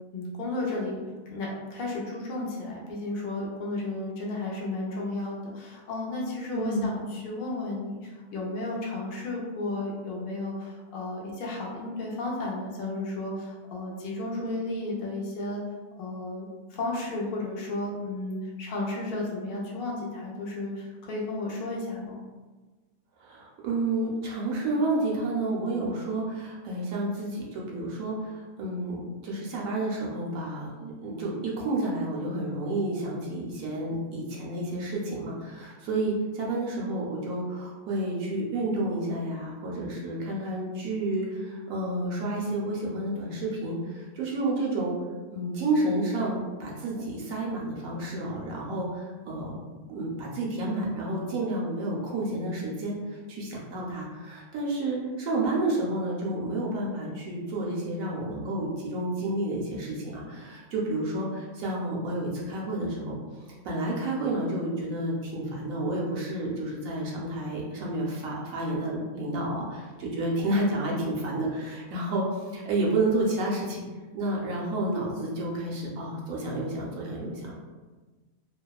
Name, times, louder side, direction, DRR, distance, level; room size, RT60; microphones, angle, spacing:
voice 1, 0.1-1.0 1.3-15.6 16.0-22.2, left 2 dB, 80° left, -3 dB, 0.4 m, -33 dB
voice 2, 6.5-7.0 23.2-44.9 45.3-49.6 49.9-63.2 63.6-73.8 74.1-77.5, right 2 dB, 70° right, -3 dB, 1.0 m, -30 dB
2.9 x 2.1 x 2.2 m, 1.3 s
omnidirectional pair, 1.6 m